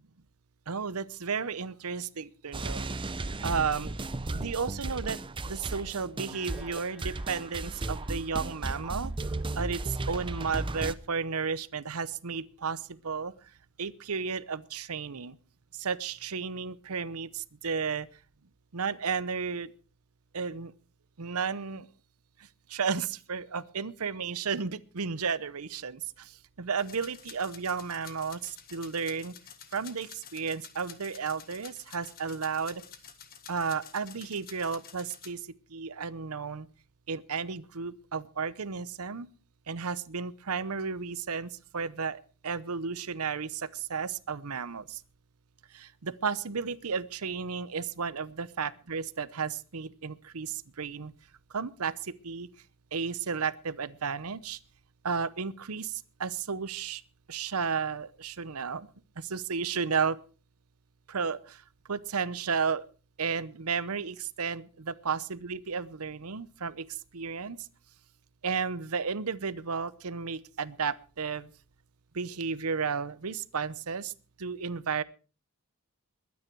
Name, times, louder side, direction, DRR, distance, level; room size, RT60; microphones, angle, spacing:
voice 1, 0.7-2.8 3.4-3.9 4.3-5.2 5.4-9.1 9.6-13.3 13.8-15.3 15.8-18.1 18.7-19.7 20.3-20.7 21.2-21.9 22.7-26.0 26.6-29.3 29.7-32.8 33.5-35.4 35.7-36.7 37.1-39.3 39.7-45.0 45.7-51.1 51.5-51.9 52.2-52.5 52.9-54.6 55.0-55.9 56.2-57.0 57.3-58.9 59.2-60.2 61.1-61.6 61.9-62.8 63.2-66.9 67.1-67.6 68.4-71.5 72.1-74.1 74.4-75.0, right 5 dB, 85° right, 16 dB, 0.9 m, -33 dB
sound 1, 2.5-10.9, right 2 dB, 25° right, 0.6 m, -35 dB
sound 2, 6.3-9.8, right 2 dB, ahead, 2.2 m, -56 dB
sound 3, 26.8-35.3, left 8 dB, 45° left, 1.6 m, -50 dB
22.0 x 9.5 x 4.7 m, 0.36 s
head